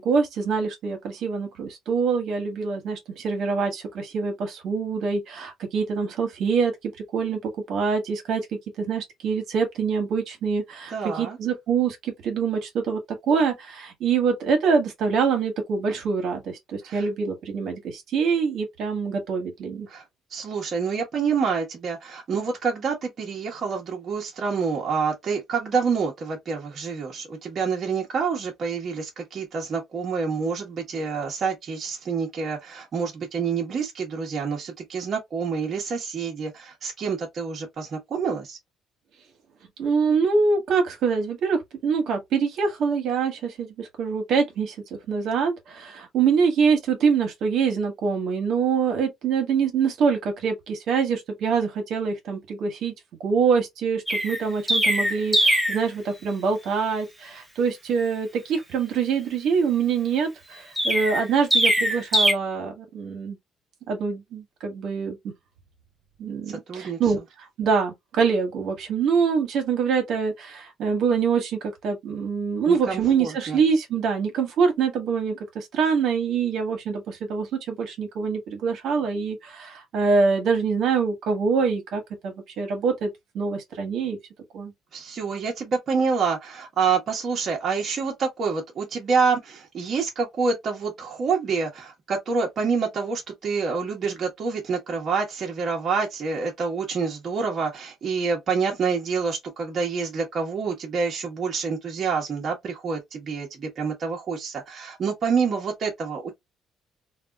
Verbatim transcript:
гости знали, что я красиво накрою стол. Я любила, знаешь, там сервировать все красивой посудой, какие-то там салфетки прикольные покупать, искать какие-то, знаешь, такие рецепты необычные, какие-то Так. закуски придумать, что-то вот такое. И вот это доставляло мне такую большую радость. То есть я любила принимать гостей и прям готовить для них. Слушай, ну я понимаю тебя. Ну вот когда ты переехала в другую страну, а ты как давно ты, во-первых, живешь? У тебя наверняка уже появились какие-то знакомые, может быть, э, соотечественники, может быть, они не близкие друзья, но все-таки знакомые или соседи. С кем-то ты уже познакомилась? М, ну, как сказать, во-первых, п ну как, переехала я, сейчас я тебе скажу, пять месяцев назад. У меня есть вот именно, что есть знакомые, но это это не настолько крепкие связи, чтобы я захотела их там пригласить в гости, чтобы мы там о чем то могли, знаешь, вот так прям болтать. То есть, э, таких прям друзей-друзей у меня нет. Э, однажды я приглашала, м, одну как бы М, ну Сотрудницу? да, коллегу, в общем. Ну, честно говоря, это, э, было не очень как-то, м, ну, в общем, мы не Некомфортно. сошлись, да, некомфортно, это было мне как-то странно, и я, в общем-то, после того случая больше никого не приглашала, и, э, даже не знаю, у кого и как это вообще работает в новой стране и все такое. Все, я тебя поняла. А, послушай, а еще вот такой вот, у тебя есть какое-то вот хобби, которое помимо того, что ты, э, любишь готовить, накрывать, сервировать, э, это очень здорово. И понятное дело, что когда есть для кого, у тебя еще больше энтузиазм, да, приходит тебе, тебе прям этого хочется. Но помимо вот этого,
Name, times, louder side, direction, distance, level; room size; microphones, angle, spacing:
voice 1, 0.0-19.9 39.8-44.8 45.1-52.9 53.2-63.4 63.9-65.3 66.2-84.2 84.5-84.7, right 5 dB, 65° right, 1.2 m, -25 dB
voice 2, 10.9-11.4 16.9-17.0 19.9-20.0 20.3-38.6 66.5-67.0 72.7-73.6 84.9-106.3, right 5 dB, 40° right, 1.0 m, -27 dB
Chirp tweet, 54.1-55.8 60.8-62.3, equal, ahead, 0.8 m, -21 dB
3.4 x 2.3 x 2.4 m
cardioid pair, 145°, 0 cm